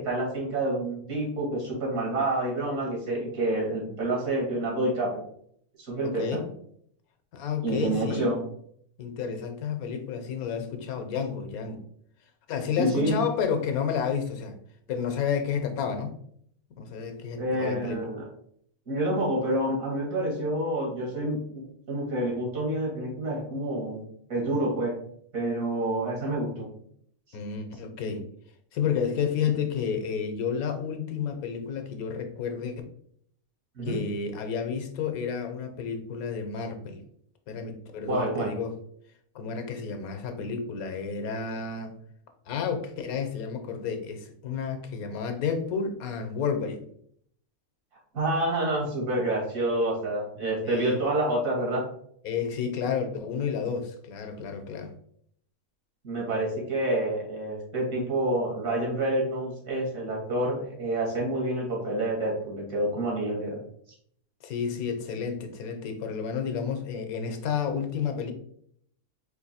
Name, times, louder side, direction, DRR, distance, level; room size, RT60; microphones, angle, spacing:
voice 1, 0.0-5.2 5.8-6.4 7.6-8.4 12.8-13.2 17.4-18.2 18.9-24.0 24.3-25.0 25.3-26.7 33.8-34.0 38.1-38.5 48.1-51.8 56.0-63.6, right 1 dB, 70° right, -3 dB, 2.1 m, -28 dB
voice 2, 6.0-6.5 7.3-8.4 9.0-11.9 12.5-14.6 14.9-16.2 16.8-18.0 27.3-28.3 28.7-32.8 33.8-37.0 37.5-38.8 39.3-42.0 42.5-46.8 50.7-51.0 52.2-54.9 64.4-68.3, left 6 dB, 85° left, 6 dB, 1.2 m, -31 dB
4.4 x 2.6 x 4.1 m, 0.66 s
omnidirectional pair, 1.5 m